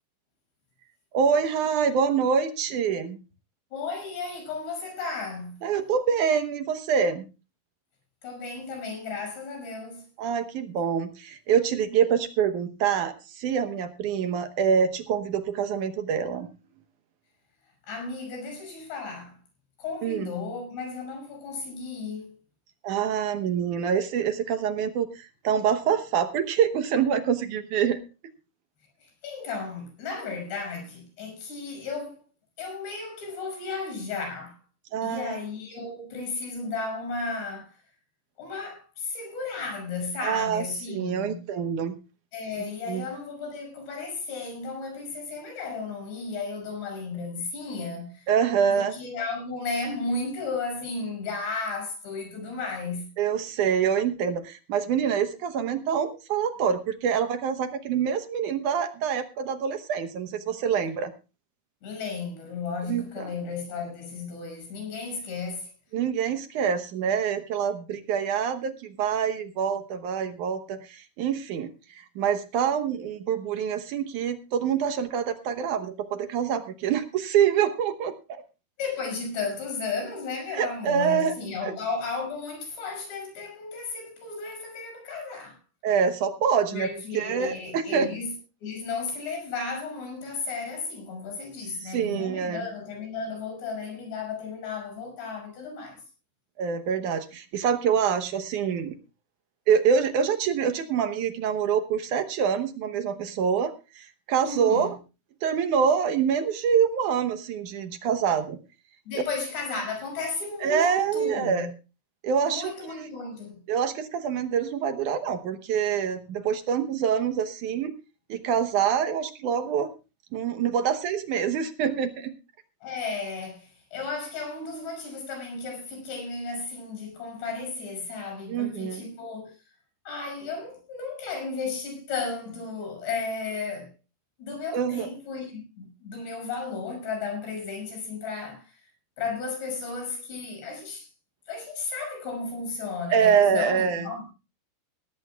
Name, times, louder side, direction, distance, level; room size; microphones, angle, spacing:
voice 1, 1.1-3.2 5.6-7.2 10.2-16.5 20.0-20.3 22.8-28.0 34.9-35.4 40.2-41.9 42.9-43.1 48.3-49.0 53.2-61.1 62.9-63.3 65.9-71.7 72.0-78.4 80.5-81.4 81.6-81.7 85.8-86.9 87.1-88.1 91.8-92.7 96.6-99.0 99.7-104.9 105.4-108.6 110.6-111.7 112.2-113.1 113.7-117.9 118.3-119.9 120.3-122.3 128.5-129.0 134.7-135.1 143.1-144.1, right 7 dB, 65° right, 2.0 m, -26 dB
voice 2, 3.7-5.6 8.2-10.1 17.9-19.4 19.8-22.3 29.0-32.2 32.6-34.6 35.0-37.8 38.4-41.4 42.3-48.3 48.7-53.1 61.8-65.7 78.8-85.6 86.7-88.3 88.6-96.0 104.4-104.9 109.1-111.7 112.4-113.6 122.8-129.5 130.1-133.9 134.4-138.9 139.2-141.1 141.5-144.3, left 4 dB, 85° left, 8.1 m, -34 dB
17.5 x 17.5 x 2.2 m
omnidirectional pair, 4.7 m